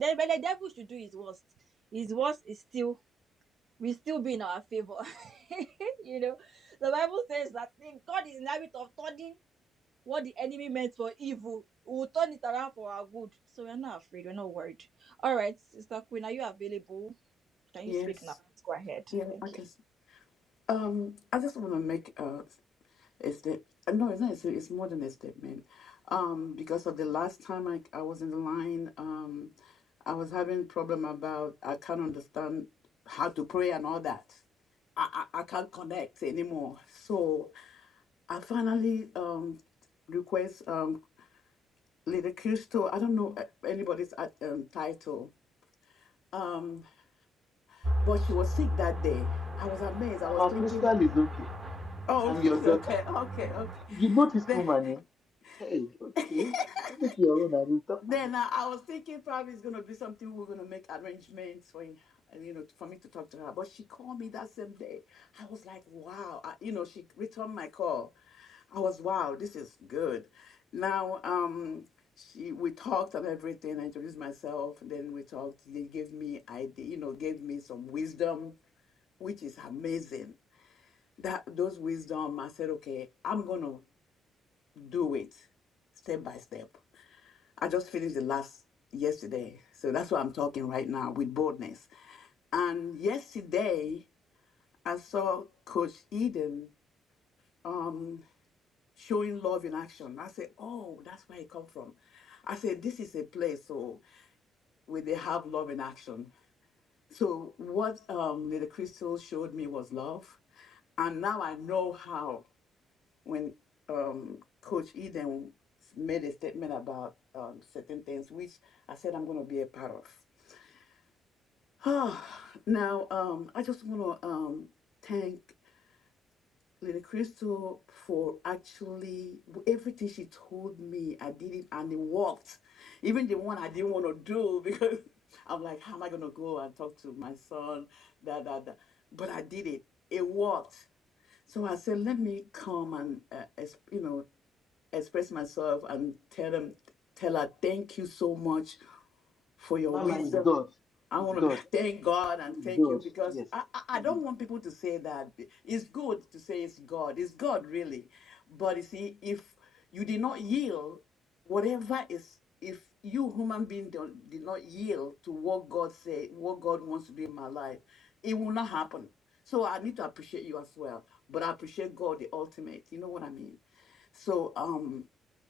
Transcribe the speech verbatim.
Then when the devil should do his worst, his worst is still will still be in our favor. You know, the Bible says that God is in the habit of turning what the enemy meant for evil. We will turn it around for our good. So we're not afraid, we're not worried. All right, Sister Queen, are you available? Can you yes. speak now? Let's go ahead. Yeah, Thank I you. Can. Um, I just want to make a, a statement. No, it's not. It's more than a statement. Um, because of the last time I, I was in the line, um, I was having a problem about I can't understand how to pray and all that. I, I, I can't connect anymore. So I finally um, request um, Lady Crystal. I don't know anybody's um, title. Um, but she was sick that day. I was amazed. I was thinking, Crystal is okay. Oh, okay, okay, okay, okay. You noticed woman, Hey, okay. Then uh, I was thinking probably it's going to be something we're going to make arrangements for, you know, for me to talk to her. But she called me that same day. I was like, wow. I, you know, she returned my call. I was, wow, this is good. Now, um, she we talked and everything. I introduced myself. Then we talked. They gave me idea, you know, gave me some wisdom, which is amazing. That those wisdom, I said, okay, I'm going to do it step by step. I just finished the last yesterday. So that's why I'm talking right now with boldness. And yesterday, I saw Coach Eden um, showing love in action. I said, oh, that's where it come from. I said, this is a place so where they have love in action. So what um, Lady Crystal showed me was love. And now I know how when um, Coach Eden made a statement about um, certain things, which I said I'm going to be a part of. Oh, now, um, I just want to um, thank Lady Crystal for actually everything she told me. I did it and it worked. Even the one I didn't want to do because I'm like, how am I going to go and talk to my son? Da, da, da. But I did it. It worked. So I said, let me come and, uh, you know, express myself and tell them, tell her, thank you so much for your Mama, wisdom. God. I want to thank God and thank God. you because yes. I, I, I don't want people to say that. It's good to say it's God. It's God, really. But you see, if you did not yield, whatever is, if you human being don't, did not yield to what God say, what God wants to do in my life, it will not happen. So I need to appreciate you as well. But I appreciate God, the ultimate. You know what I mean? So um,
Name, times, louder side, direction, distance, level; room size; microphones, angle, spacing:
voice 1, 0.0-1.4 1.9-3.0 3.8-9.4 10.1-13.3 13.6-14.7 15.0-17.1 17.7-18.0 18.2-18.3 18.6-19.0 19.3-19.4, right 7 dB, 55° right, 0.4 m, -35 dB
voice 2, 17.9-18.4 19.1-19.7 20.1-20.2 20.7-22.5 23.2-23.6 23.9-29.8 30.1-32.7 33.1-34.4 35.0-37.9 38.3-39.6 40.1-41.0 42.1-45.3 46.3-46.9 47.7-50.9 52.1-54.1 54.5-54.9 55.4-55.7 56.2-57.1 58.0-62.0 62.3-71.9 72.2-78.5 79.2-80.3 81.2-83.8 84.8-85.5 86.0-86.7 86.9-87.3 87.6-88.6 88.9-94.0 94.8-96.7 97.6-98.2 99.0-104.3 104.9-106.3 107.1-112.4 113.3-113.5 113.9-115.5 115.9-118.6 118.9-120.2 120.4-120.8 121.8-124.7 125.0-125.4 126.8-135.0 135.3-138.7 139.1-139.8 140.1-140.8 141.5-144.2 144.9-146.7 147.2-149.0 149.6-150.6 151.1-159.5 159.9-161.0 161.5-162.4 162.6-169.1 169.5-171.0 171.3-175.1, left 7 dB, 75° left, 0.6 m, -34 dB
sound 1, 47.8-54.6, left 1 dB, 30° right, 0.7 m, -35 dB
voice 3, 50.2-51.5 52.3-52.8 53.9-55.0 55.6-56.5 57.0-58.0 149.9-150.6 151.4-151.6 152.6-153.0 153.3-153.4 154.1-154.2, left 4 dB, 35° left, 0.4 m, -27 dB
2.6 x 2.5 x 2.4 m
cardioid pair, 90°, 0 cm